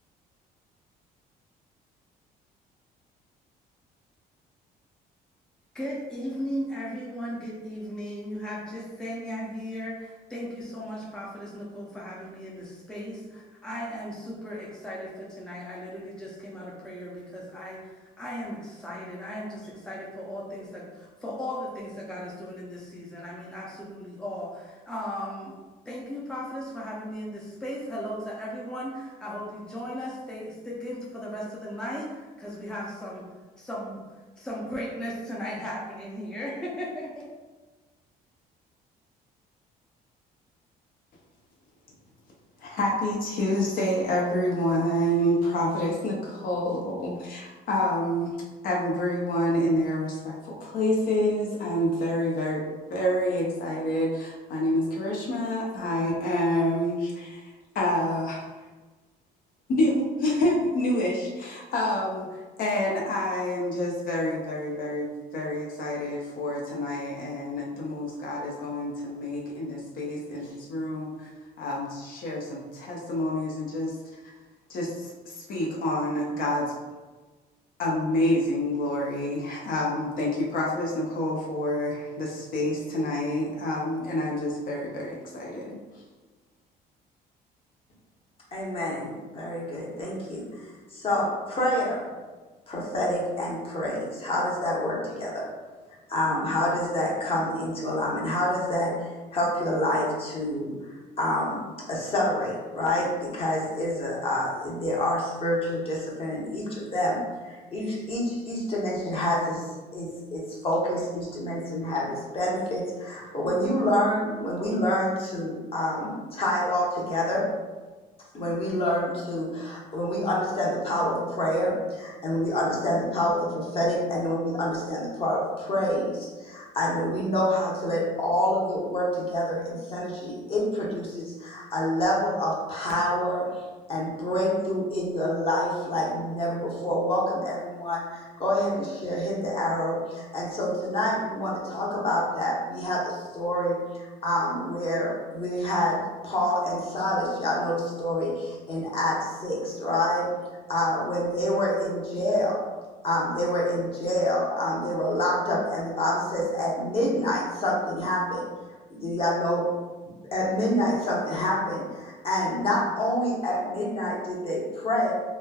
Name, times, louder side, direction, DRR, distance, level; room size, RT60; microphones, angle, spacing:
voice 1, 5.7-25.6 25.9-33.2 33.6-37.3, equal, 5° left, -5 dB, 0.5 m, -36 dB
voice 2, 42.6-48.4 48.6-58.5 59.7-71.3 71.6-73.9 74.7-76.7 77.8-85.8, left 1 dB, 60° left, -3 dB, 0.5 m, -28 dB
voice 3, 88.5-90.5 90.9-92.1 92.7-95.5 96.1-98.9 99.3-100.7 101.2-101.6 101.9-107.2 107.4-109.6 109.9-117.5 118.3-133.5 133.9-150.3 150.7-152.6 153.0-158.4 158.9-159.7 160.3-165.1, left 1 dB, 35° left, -4 dB, 0.9 m, -27 dB
3.0 x 2.2 x 2.2 m, 1.3 s
cardioid pair, 110°, 17 cm